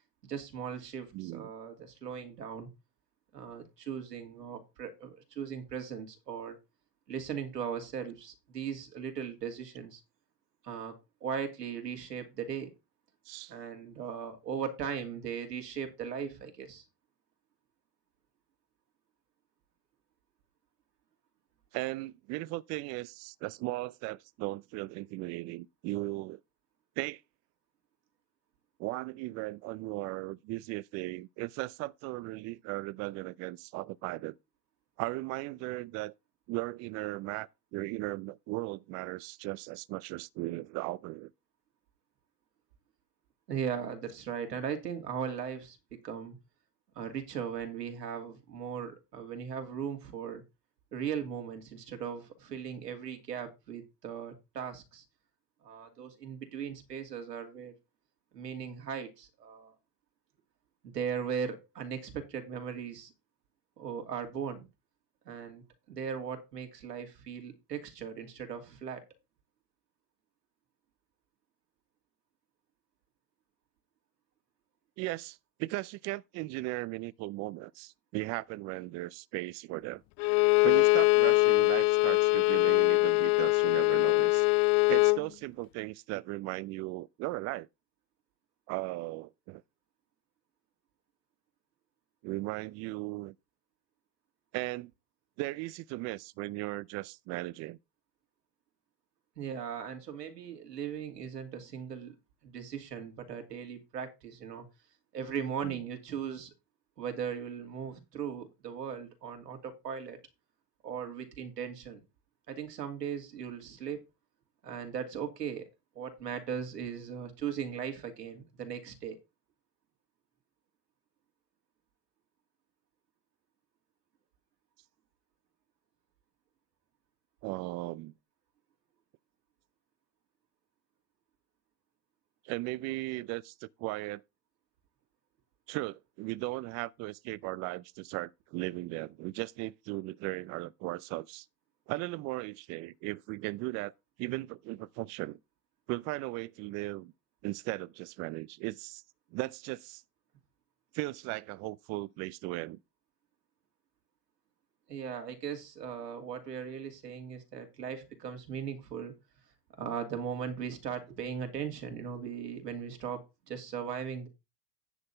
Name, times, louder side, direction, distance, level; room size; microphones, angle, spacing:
voice 1, 0.2-2.7 3.3-6.6 7.1-10.0 10.6-12.7 13.5-16.8 43.5-46.3 47.0-50.4 50.9-55.0 55.6-57.7 58.3-59.7 60.8-63.1 63.8-64.7 65.2-69.0 99.4-102.2 102.4-104.6 105.1-106.5 107.0-110.2 110.8-112.0 112.5-114.0 114.6-115.7 115.9-119.2 154.9-159.1 159.8-164.3, right 7 dB, 85° right, 2.8 m, -38 dB
voice 2, 1.1-1.5 13.3-13.5 21.7-26.4 27.0-27.2 28.8-34.3 35.0-36.1 36.5-41.3 75.0-80.0 80.6-84.5 84.9-87.7 88.7-89.6 92.2-93.3 94.5-94.9 95.4-97.8 105.6-105.8 127.4-128.1 132.4-134.2 135.7-141.5 141.9-143.9 144.2-145.4 145.9-147.1 147.4-149.0 149.3-150.0 150.9-152.8, right 20 dB, 35° right, 0.4 m, -37 dB
Bowed string instrument, 80.2-85.2, left 28 dB, 50° left, 0.5 m, -23 dB
10.0 x 4.1 x 6.7 m
hypercardioid pair, 85°, 48 cm